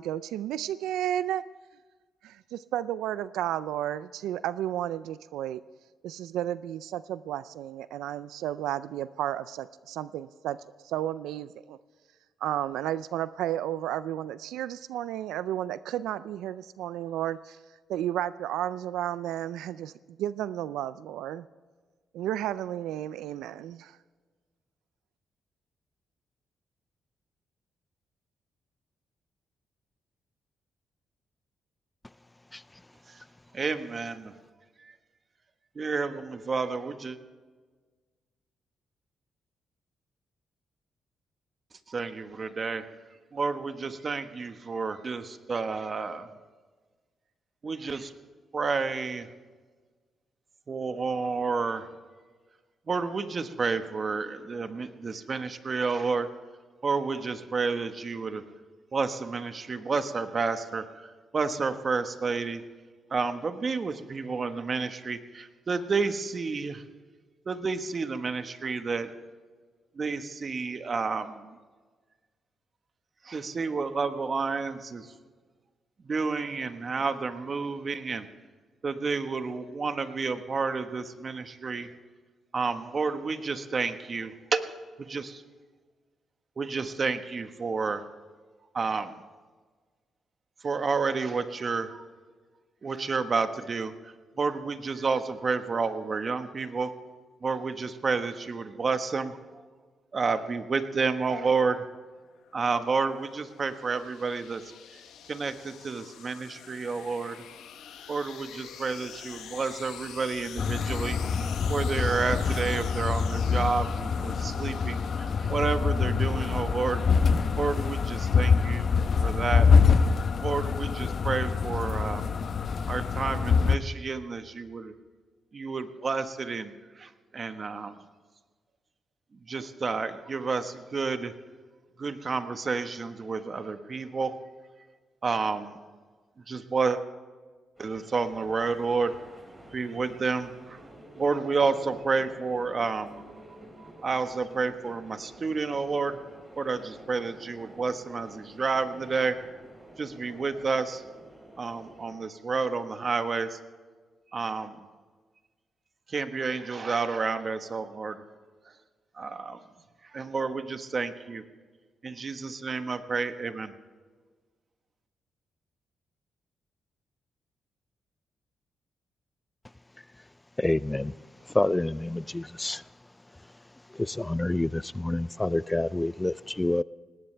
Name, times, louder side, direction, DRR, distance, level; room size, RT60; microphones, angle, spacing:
voice 1, 0.0-1.4 2.2-5.6 6.0-10.6 10.8-11.8 12.4-17.6 17.9-19.9 20.2-21.4 22.1-24.0, right 12 dB, 90° right, 16 dB, 0.3 m, -32 dB
voice 2, 33.5-34.3 35.7-37.2 41.9-42.8 43.3-46.3 47.6-48.1 48.5-49.3 50.7-51.9 52.9-56.3 56.8-58.4 58.9-62.6 63.1-66.8 67.5-69.1 70.0-71.5 73.2-75.1 76.1-78.2 78.8-81.9 82.5-84.7 85.1-85.4 86.6-88.0 88.7-89.1 90.6-92.0 92.8-93.9 94.4-96.9 97.4-99.4 100.1-101.8 102.5-104.6 105.3-107.4 108.1-111.2 111.7-117.0 117.5-118.9 119.2-119.7 120.4-122.3 122.9-124.9 125.5-127.9 129.5-131.3 132.0-134.4 135.2-135.8 136.5-137.0 137.8-139.2 139.7-140.8 141.2-143.2 143.8-146.2 146.6-149.3 150.0-151.0 151.6-153.6 154.3-154.7 156.1-158.2 159.2-159.6 160.1-161.4 162.0-163.7, right 4 dB, 45° right, 9 dB, 1.3 m, -30 dB
sound 1, 102.2-115.7, left 9 dB, 85° left, 1.1 m, -46 dB
sound 2, 110.6-123.8, left 5 dB, 55° left, 0.9 m, -25 dB
sound 3, 137.8-152.2, right 1 dB, 15° right, 5.6 m, -50 dB
voice 3, 170.6-171.1 171.5-172.8 173.9-176.8, left 2 dB, 15° left, 19 dB, 0.3 m, -28 dB
19.0 x 17.5 x 3.4 m, 1.4 s
cardioid pair, 65°, 0 cm